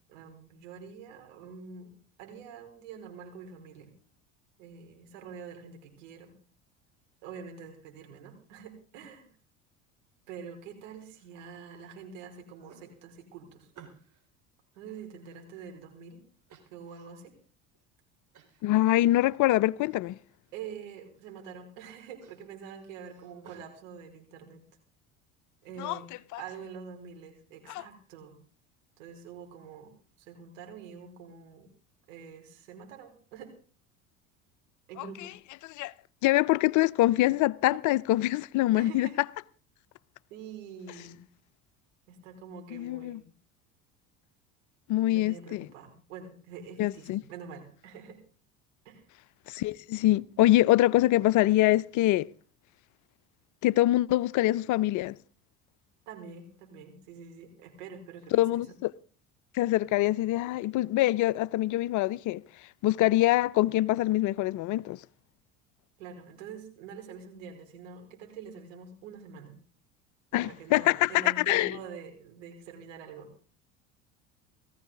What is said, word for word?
Am, yo haría un, haría un día normal con mi familia, eh, estar rodeado de la gente que quiero, obviamente despedirme, ¿no? Pero ¿qué tal si a la gente hace como sectas y cultos? No sé si te enteraste del dos mil que hubo algo así. Ay, no recuerdo. A ver, cuéntame. Eh, se mataron porque pensaban que iba a haber como un colapso del internet. No te Eh, algo en los pases. dos mil, exacto. Entonces hubo como, se juntaron y hubo como, eh, se mataron en Ok, grupo. entonces ya. Ya veo por qué tú desconfías, esa tanta desconfianza en la humanidad. Sí, está como que Ya veo. muy, Muy me tiene este, preocupado. Bueno, e- ese ya sí, sé. menos mal. Sí, sí, sí. Oye, otra cosa que pasaría es que, que todo el mundo buscaría a sus familias. También, también, sí, sí, sí. Espero, espero que Todo el pase mundo eso. se, se acercaría así de, ay, pues ve, yo hasta mí yo misma lo dije, buscaría con quién pasar mis mejores momentos. Claro, entonces no les aviso un día antes, sino, ¿qué tal si les avisamos una semana? Para que no tengan tiempo de, de exterminar algo.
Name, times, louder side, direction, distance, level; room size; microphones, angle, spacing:
voice 1, 0.1-3.9 4.6-6.3 7.2-9.3 10.3-13.7 14.7-16.2 16.7-17.3 20.5-24.6 25.6-26.1 26.4-28.4 29.0-31.7 32.1-33.5 34.9-35.3 38.7-39.2 40.3-41.2 42.1-43.3 45.1-48.2 48.8-49.0 56.1-58.8 66.0-69.6 70.4-73.3, right 6 dB, 75° right, 5.0 m, -46 dB
Wounded man, 11.1-11.9 12.3-14.3 14.7-15.9 16.5-17.3 17.7-17.8 18.3-18.7 19.0-19.7 20.0-20.5 21.0-21.4 21.8-23.7, right 7 dB, 50° right, 4.2 m, -58 dB
voice 2, 18.6-20.2 25.8-26.0 26.3-26.4 27.7-27.8 35.0-35.3 35.6-35.9 36.2-39.1 42.7-43.2 44.9-45.6 46.8-47.2 49.5-52.3 53.6-55.2 58.3-58.9 59.5-62.4 62.8-65.0 70.3-71.7, left 16 dB, 50° left, 0.6 m, -24 dB
18.5 x 15.0 x 3.8 m
hypercardioid pair, 70°, 39 cm